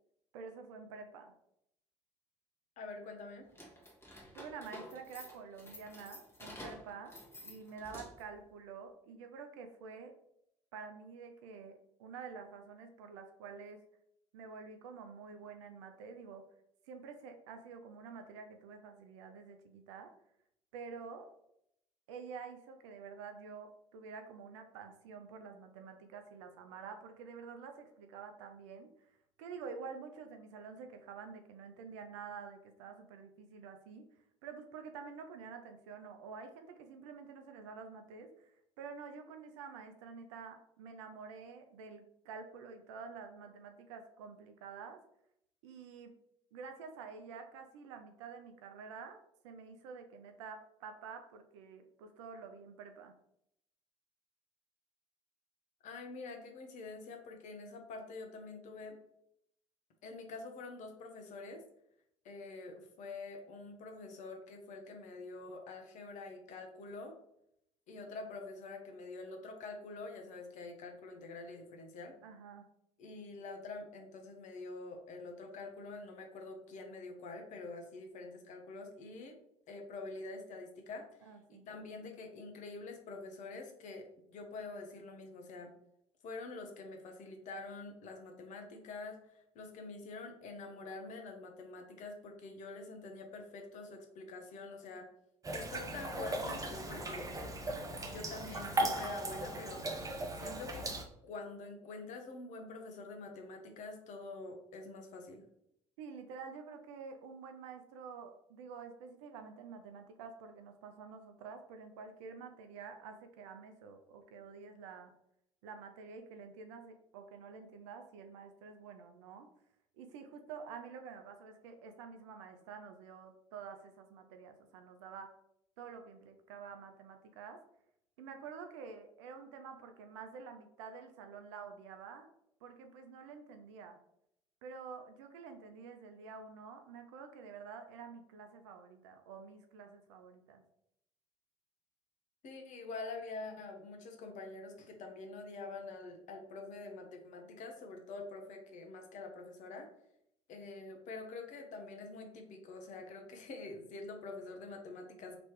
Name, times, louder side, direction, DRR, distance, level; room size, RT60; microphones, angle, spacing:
voice 1, 0.3-1.3 4.3-7.2 7.4-10.1 10.7-13.8 14.3-16.4 16.9-20.1 20.7-21.3 22.1-34.0 34.4-45.0 45.6-46.1 46.5-49.2 49.4-53.1 72.2-72.7 81.3-81.6 106.0-115.1 115.6-119.5 120.0-125.3 125.8-127.6 128.2-132.3 132.6-134.0 134.6-140.6, right 5 dB, 70° right, 6 dB, 0.4 m, -49 dB
voice 2, 2.8-3.5 55.8-59.0 60.0-61.6 62.2-67.1 67.9-72.1 73.0-79.4 79.7-85.7 86.2-95.0 95.5-97.3 98.0-99.8 100.4-100.9 101.2-105.4 142.4-149.9 150.5-155.4, left 3 dB, 50° left, 3 dB, 0.8 m, -46 dB
sound 1, 3.5-8.3, equal, 15° left, 1.2 m, -51 dB
sound 2, 95.4-101.0, right 2 dB, 20° right, 0.6 m, -38 dB
3.0 x 3.0 x 3.0 m, 0.76 s
figure-of-eight pair, 55°, 16 cm